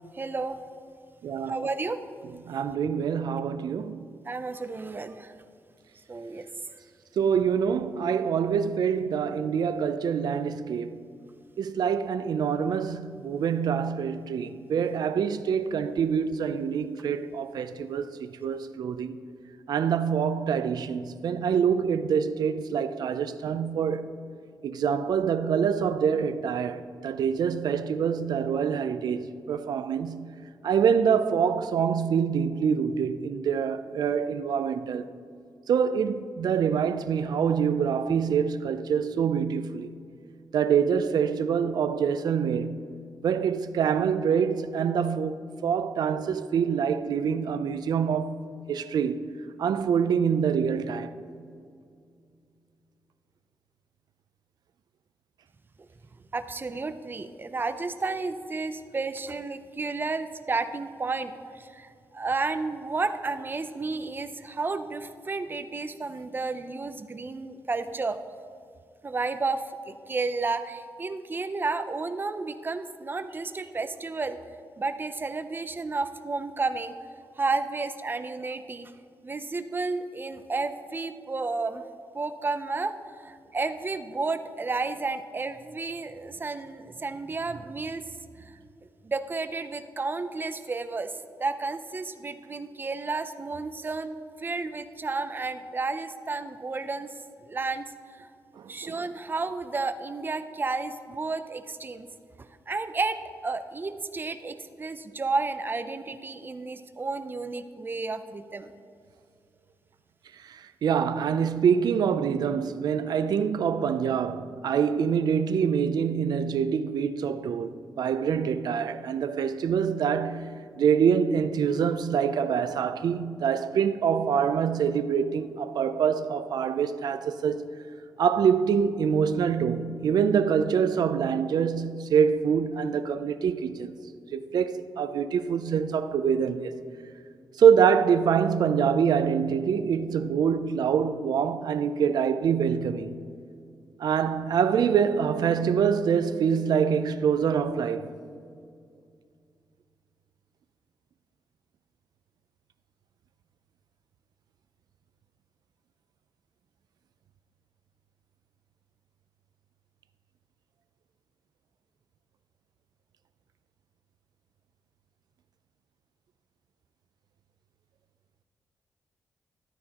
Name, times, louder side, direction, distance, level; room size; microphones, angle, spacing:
voice 1, 0.1-0.6 1.5-2.0 4.3-5.3 6.1-6.5 56.3-68.2 69.0-74.4 74.8-76.9 77.4-78.9 79.2-81.8 82.1-88.0 88.4-88.5 89.0-91.1 91.4-97.1 97.5-98.3 98.7-102.1 102.7-108.7, right 3 dB, 30° right, 0.5 m, -32 dB
voice 2, 1.2-1.7 2.4-4.1 7.2-11.1 11.6-19.2 19.7-24.1 24.6-30.3 30.6-35.1 35.7-39.9 40.5-42.8 43.2-48.4 48.7-49.3 49.6-51.1 98.6-99.0 110.5-120.5 120.8-127.7 128.2-133.9 134.3-136.7 137.6-143.1 144.0-148.1, right 7 dB, 80° right, 0.5 m, -25 dB
13.5 x 12.5 x 2.9 m
wide cardioid pair, 110°, 7 cm